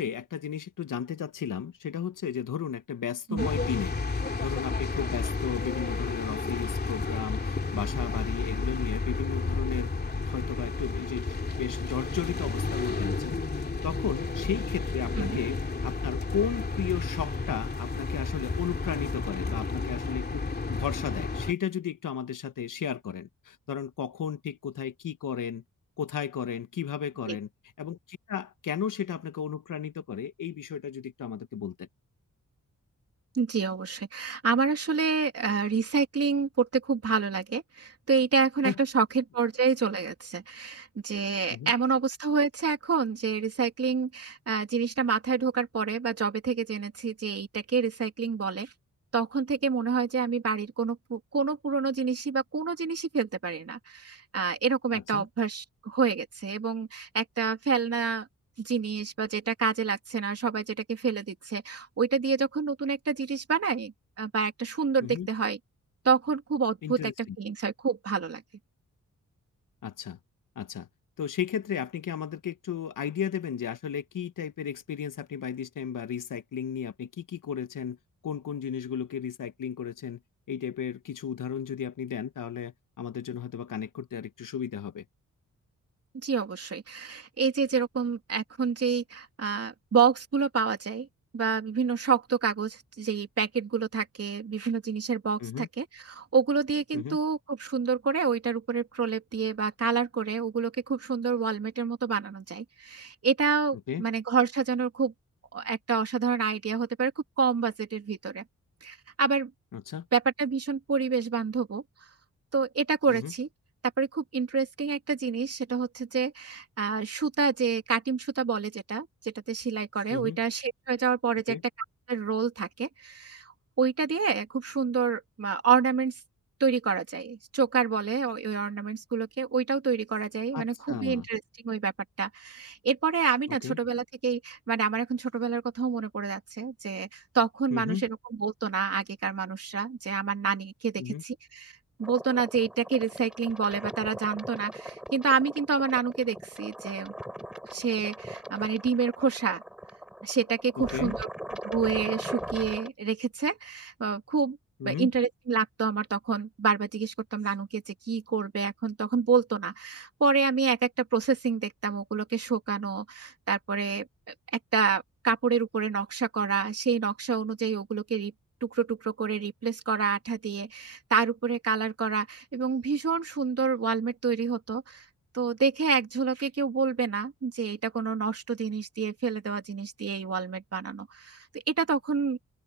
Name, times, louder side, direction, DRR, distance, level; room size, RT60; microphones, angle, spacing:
voice 1, 0.0-9.9 10.2-20.4 20.7-25.6 26.0-27.5 27.8-31.9 38.6-38.7 41.5-41.7 54.9-55.3 65.0-65.3 66.8-67.4 69.8-70.2 70.6-70.9 71.2-78.0 78.2-80.2 80.5-85.0 95.4-95.7 96.9-97.2 103.9-104.0 109.7-110.1 113.1-113.3 120.1-120.4 121.5-121.6 130.5-131.3 133.5-133.8 137.7-138.0 141.0-141.2 150.8-151.1 154.8-155.1, left 8 dB, 80° left, 1.2 m, -34 dB
sound 1, 3.4-21.5, left 3 dB, 30° left, 2.9 m, -31 dB
voice 2, 33.3-48.7 49.1-58.3 58.6-65.6 66.0-68.4 86.2-91.1 91.3-105.1 105.5-107.1 107.4-108.4 108.8-109.5 110.1-111.8 112.5-113.5 114.0-121.6 122.1-123.5 123.8-126.1 126.6-131.9 132.2-141.7 142.0-147.1 147.7-149.6 150.2-151.3 151.6-154.6 154.8-164.1 164.7-168.3 168.6-175.0 175.3-182.4, right 5 dB, 50° right, 2.9 m, -28 dB
sound 2, 142.0-152.9, equal, 5° right, 7.2 m, -40 dB
open air
wide cardioid pair, 150°, 31 cm